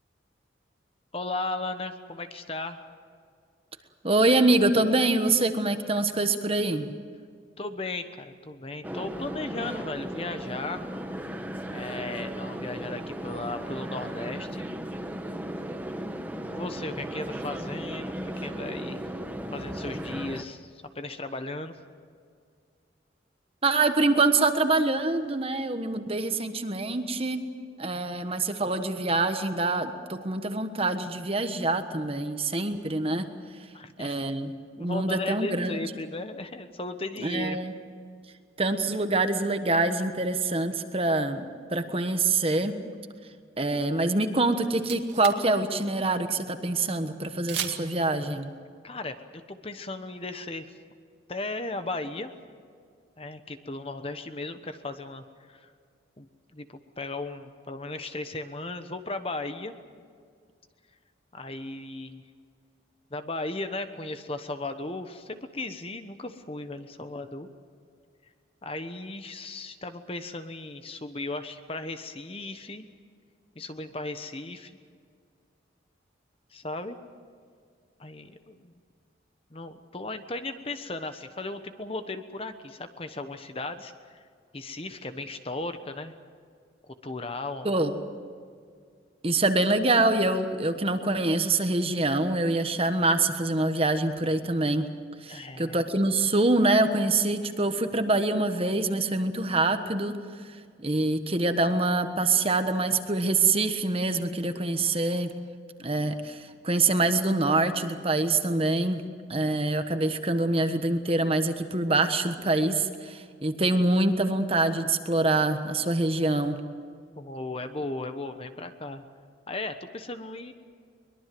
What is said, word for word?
Olá, Alana, como é que está? Oi, amiga, eu tô bem, e você? Como é que estão as coisas por aí? Tô bem, cara, tô bem. Tô planejando, velho, viajar, é, viajar aqui pela, pelo Nordeste. Você, o que é que anda fazendo? O que é que anda aí fazendo seus dias? Só apenas trabalhando? Ai, por enquanto só trabalhando, né? Eu me mudei recentemente, é, mas você falou de viagem, dá, tô com muita vontade de viajar também, sempre, né? É, o mundo é Vontade tão é de sempre, grande, né? Só não tem dinheiro. tantos lugares legais e interessantes para para conhecer. É, mas me conta o que, que, qual que é o itinerário que você está pensando para fazer essa sua viagem? Cara, eu tô pensando em descer até a Bahia, é, aqui pelo Nordeste mesmo. Quero fazer uma, um- tipo, pegar um, pelo menos três semanas. Vou pra Bahia. Aí na Bahia, né? Conheço lá Salvador. Sempre quis ir, nunca fui, velho, em Salvador. Aí estava pensando em subir, eu acho que para Recife, e subindo para Recife, sabe? Aí não tô, tô ainda pensando assim, fazer um tipo um roteiro por aqui, sabe? Conhecer algumas cidades. Recife, que é bem histórica, né? Cultural. Pô, isso é bem legal, e eu, eu que não conheço essa região, eu ia achar massa fazer uma viagem por aí também. Que eu tô aqui no sul, né? Eu conheci, tipo, eu fui pra Bahia uma vez, mas foi muito rápido e queria dar uma passeada mais por Recife mesmo, queria conhecer, é, conhecer mais do norte do país também. É, eu acabei ficando a minha vida inteira mais aqui por baixo do país e tenho muita vontade de explorar a sua região. Oh, é boa, é boa, vem pra cá. Aí é, tô pensando em ir.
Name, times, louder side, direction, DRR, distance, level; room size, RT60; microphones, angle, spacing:
voice 1, 1.1-2.9 7.6-10.9 11.7-14.7 16.5-19.0 19.5-21.7 33.7-34.2 34.8-37.6 48.8-50.7 51.3-52.3 53.2-55.7 56.2-59.7 61.3-62.2 63.1-67.5 68.6-72.9 73.6-74.8 76.5-77.0 78.0-78.7 79.5-83.9 84.5-86.2 86.9-87.8 95.3-95.8 117.2-119.0 119.5-120.5, left 2 dB, 30° left, 9 dB, 1.1 m, -36 dB
voice 2, 4.0-6.9 23.6-27.4 27.8-33.3 34.0-35.8 37.2-37.7 38.6-41.4 41.7-42.7 43.6-48.5 87.6-87.9 89.2-94.8 95.2-100.1 100.8-105.3 105.8-109.0 109.3-116.6, right 2 dB, 30° right, 8 dB, 1.3 m, -25 dB
sound 1, 8.8-20.4, right 1 dB, 10° right, 1.1 m, -36 dB
sound 2, 44.5-45.6 45.8-45.9 47.5-48.0, right 9 dB, 65° right, 2.2 m, -35 dB
23.0 x 22.0 x 7.8 m, 2.1 s
head